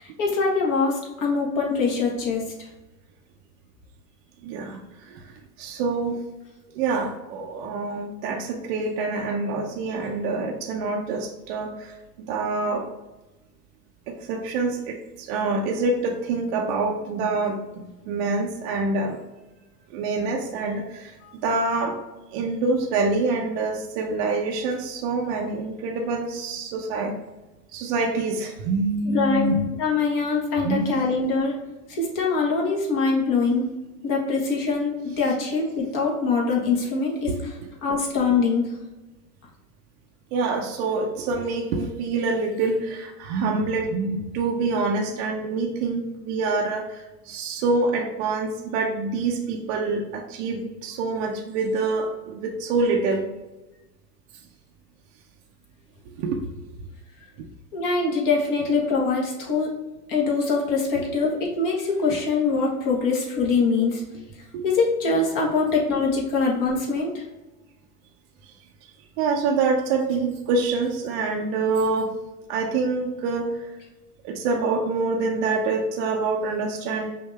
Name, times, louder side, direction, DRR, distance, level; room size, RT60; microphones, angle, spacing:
voice 1, 0.0-2.4 29.1-29.5 29.8-31.5 31.9-33.7 34.0-37.3 37.8-38.7 57.7-59.7 60.1-64.0 64.6-67.2, left 4 dB, 40° left, -2 dB, 1.5 m, -23 dB
voice 2, 4.4-6.2 6.7-11.9 12.3-12.9 14.1-19.2 19.9-21.1 21.4-22.0 22.3-27.2 27.7-29.6 30.6-31.0 37.2-37.4 40.3-53.2 56.2-56.5 62.1-62.2 64.5-64.7 69.2-72.2 72.5-73.7 74.2-77.1, right 3 dB, 45° right, 1 dB, 0.7 m, -26 dB
5.6 x 2.7 x 3.3 m, 1.1 s
hypercardioid pair, 105°, 49 cm